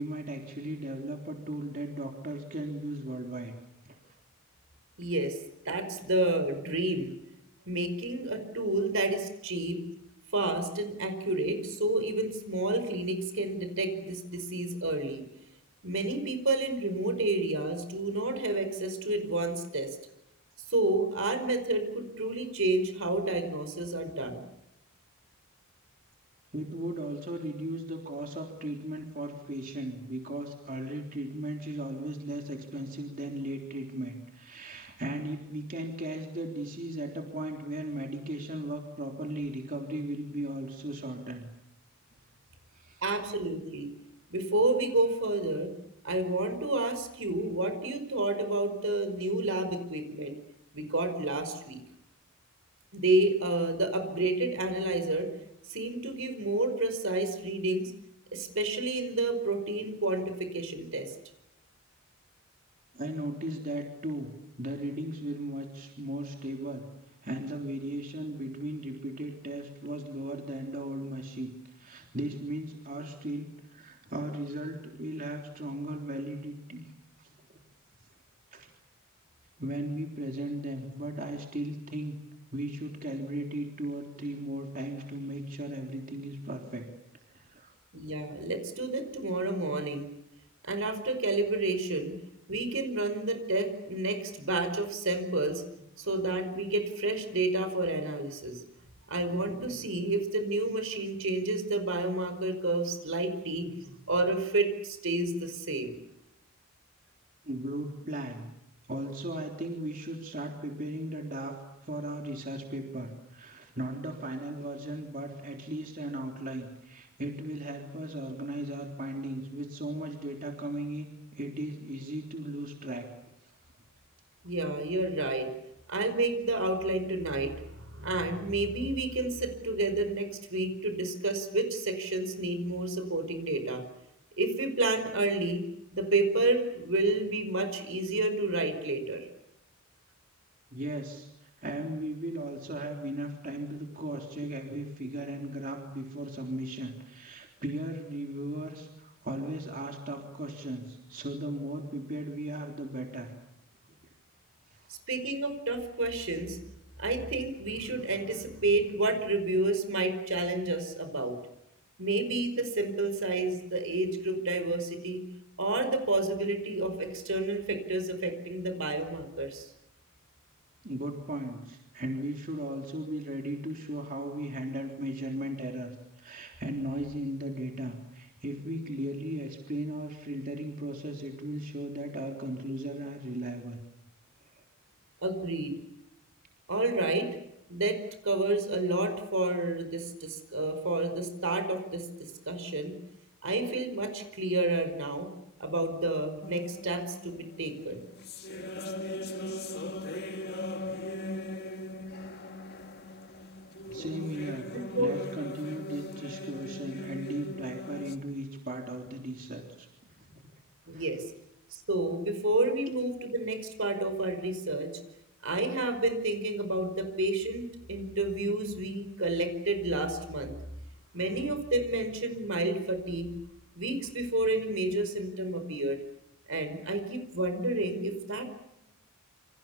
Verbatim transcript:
We might actually develop a tool that doctors can use worldwide. Yes, that's the dream. Making a tool that is cheap, fast, and accurate so even small clinics can detect this disease early. Many people in remote areas do not have access to advanced tests. So, our method could truly change how diagnoses are done. It would also reduce the cost of treatment for patients because early treatment is always less expensive than late treatment. And if we can catch the disease at a point where medication work properly, recovery will be also shortened. Absolutely. Before we go further, I want to ask you what you thought about the new lab equipment we got last week. They, uh, the upgraded analyzer seemed to give more precise readings, especially in the protein quantification test. I noticed that too. The readings were much more stable and the variation between repeated tests was lower than the old machine. This means our still our result will have stronger validity when we present them, but I still think we should calibrate it two or three more times to make sure everything is perfect. Yeah, let's do that tomorrow morning. And after calibration, we can run the te- next batch of samples so that we get fresh data for analysis. I want to see if the new machine changes the biomarker curve slightly or if it stays the same. Good plan. Also, I think we should start preparing the draft for our research paper. Not the final version, but at least an outline. It will help us organize our findings. With so much data coming in, it is easy to lose track. Yeah, you're right. I'll make the outline tonight, and maybe we can sit together next week to discuss which sections need more supporting data. If we plan early, the paper will be much easier to write later. Yes, and we will also have enough time to cross check every figure and graph before submission. Peer reviewers always ask tough questions, so the more prepared we are, the better. Speaking of tough questions, I think we should anticipate what reviewers might challenge us about. Maybe the sample size, the age group diversity, or the possibility of external factors affecting the biomarkers. Good points. And we should also be ready to show how we handled measurement errors and noise in the data. If we clearly explain our filtering process, it will show that our conclusions are reliable. Agreed. All right, that covers a lot for this dis- uh, for the start of this discussion. I feel much clearer now about the next steps to be taken. Same here. Let's continue this discussion and deep dive into each part of the research. Yes. So before we move to the next part of our research, I have been thinking about the patient interviews we collected last month. Many of them mentioned mild fatigue weeks before any major symptom appeared. And I keep wondering if that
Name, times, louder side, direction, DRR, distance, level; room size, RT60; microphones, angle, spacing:
voice 1, 0.0-3.5 3.9-4.2 26.5-41.5 42.7-43.1 62.9-64.3 64.6-66.8 67.2-76.9 77.2-77.3 78.5-78.7 79.6-82.2 82.5-86.9 87.3-87.7 95.8-95.9 103.8-103.9 107.4-108.5 108.9-111.6 111.8-123.1 140.7-153.3 154.7-155.0 170.8-183.8 203.9-210.3 210.9-211.2, right 1 dB, 40° right, 2 dB, 3.6 m, -37 dB
voice 2, 5.0-5.4 5.6-7.1 7.7-9.8 10.3-15.2 15.8-19.9 20.7-24.4 43.0-43.9 44.3-45.7 46.0-50.4 50.7-51.8 52.9-55.3 55.7-57.9 58.3-61.1 87.9-90.1 90.6-92.1 92.5-95.6 96.0-98.6 99.1-106.0 124.4-125.5 125.9-133.8 134.4-135.6 135.9-139.3 154.9-156.6 157.0-161.3 162.0-165.2 165.6-169.7 185.2-185.8 186.7-187.3 187.7-188.0 188.2-192.0 192.5-192.9 193.4-195.3 195.6-198.0 204.7-205.2 210.9-211.2 211.7-214.9 215.4-217.6 217.9-220.6 221.1-223.3 223.7-226.0 226.5-228.4, right 2 dB, 70° right, 9 dB, 5.1 m, -30 dB
sound 1, 196.4-208.2, left 1 dB, 50° left, 1.9 m, -39 dB
29.0 x 27.0 x 7.1 m, 0.82 s
head